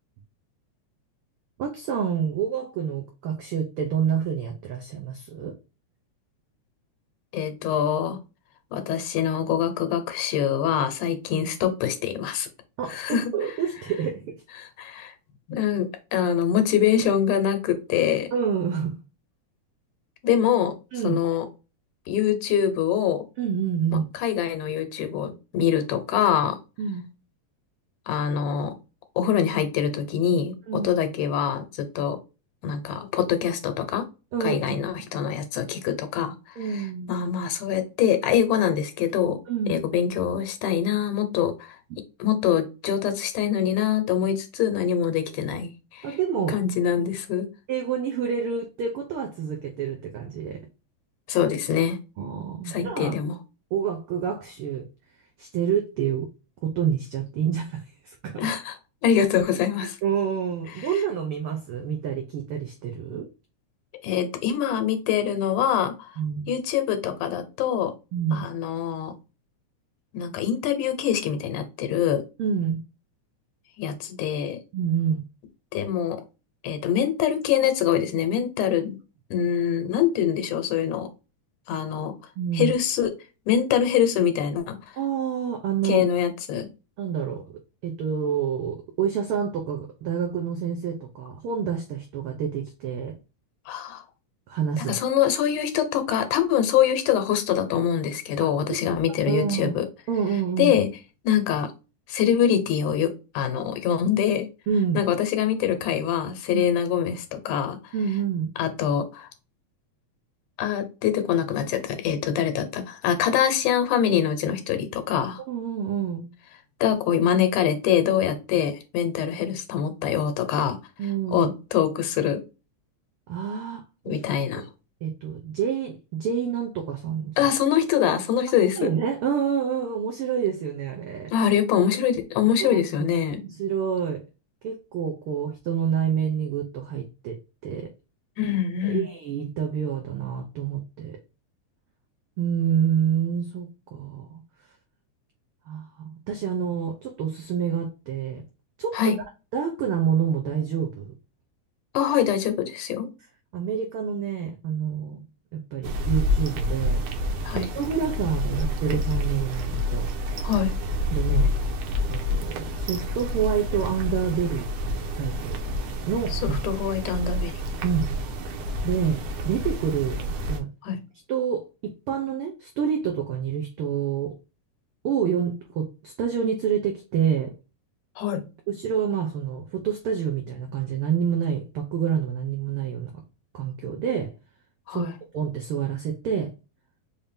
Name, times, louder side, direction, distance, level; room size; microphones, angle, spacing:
voice 1, 1.6-5.6 11.3-11.4 12.8-14.4 18.3-19.0 20.9-21.2 23.4-24.1 26.8-27.1 30.7-30.9 34.3-34.6 36.6-37.2 39.5-39.8 46.0-46.6 47.7-50.6 52.2-53.1 53.7-54.9 55.4-56.3 56.6-58.5 59.8-63.3 66.2-66.5 68.1-68.4 72.4-72.8 74.7-75.2 82.4-82.7 84.9-86.0 87.0-87.4 87.8-93.2 94.5-94.9 98.4-98.8 99.3-99.7 100.1-100.7 104.7-105.0 106.5-106.6 107.9-108.5 115.5-116.3 121.0-121.5 123.3-124.2 124.5-124.6 125.0-127.4 128.8-131.3 132.6-133.1 133.4-134.2 134.6-137.9 138.8-141.2 142.4-144.3 145.7-148.4 148.8-149.1 149.5-151.1 153.5-155.2 155.5-157.0 157.7-160.1 161.1-161.5 162.1-165.6 166.1-166.6 167.8-168.1 168.8-169.2 169.4-170.2 170.5-170.7 171.3-174.3 175.0-177.5 178.7-183.1 183.5-184.3 184.9-185.1 185.3-186.5, right 8 dB, 90° right, 1.2 m, -27 dB
voice 2, 7.3-8.2 8.7-12.5 12.9-13.2 14.6-15.1 15.5-18.3 20.2-20.7 21.0-21.5 22.1-23.2 23.9-26.6 28.1-28.7 29.2-32.2 32.6-34.0 34.4-36.3 36.7-39.4 39.7-41.8 42.2-46.1 46.5-47.5 51.3-52.0 52.7-53.3 58.4-58.8 59.0-60.0 64.0-66.1 66.5-67.9 68.3-69.1 70.1-72.2 73.8-74.6 75.7-76.2 76.6-79.0 79.3-81.1 81.7-82.1 82.5-83.1 83.5-84.8 85.8-86.7 93.7-94.0 94.8-99.9 100.6-100.9 101.2-101.7 102.1-104.5 104.9-107.8 108.6-109.3 110.6-115.4 116.8-120.8 121.3-122.4 124.1-124.6 127.4-128.9 131.3-133.4 138.4-139.1 148.9-149.2 151.9-153.1 157.5-157.7 160.4-160.7 166.3-167.5 170.8-171.0 178.2-178.4 184.9-185.1, left 9 dB, 90° left, 2.4 m, -24 dB
sound 1, 155.8-170.6, left 1 dB, 70° right, 1.8 m, -28 dB
5.6 x 2.7 x 3.4 m
omnidirectional pair, 3.4 m